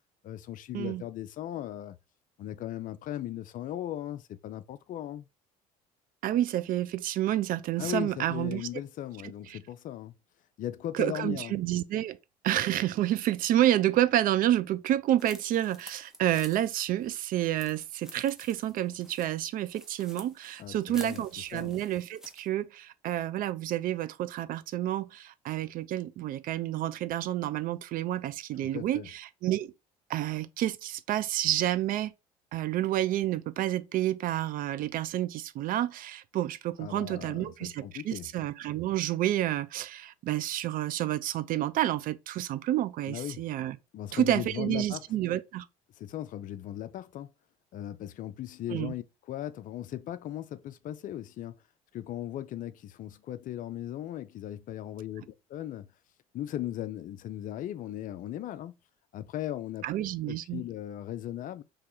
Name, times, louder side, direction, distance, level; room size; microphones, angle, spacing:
voice 1, 0.2-2.0 2.4-5.3 7.8-10.1 10.6-11.6 20.6-21.2 21.5-21.8 28.6-29.1 36.8-38.2 43.1-43.4 43.9-45.0 46.0-47.3 47.7-51.6 51.9-55.9 56.3-58.7 59.1-59.9 60.3-61.6, left 12 dB, 45° left, 0.5 m, -38 dB
voice 2, 6.2-8.7 9.5-9.6 10.9-12.2 12.4-29.7 30.1-32.1 32.5-43.8 44.1-45.6 48.7-48.9 59.8-60.6, right 13 dB, 50° right, 0.4 m, -29 dB
sound 1, 15.2-22.5, equal, 5° right, 0.7 m, -50 dB
3.1 x 2.8 x 3.7 m
hypercardioid pair, 70°, 18 cm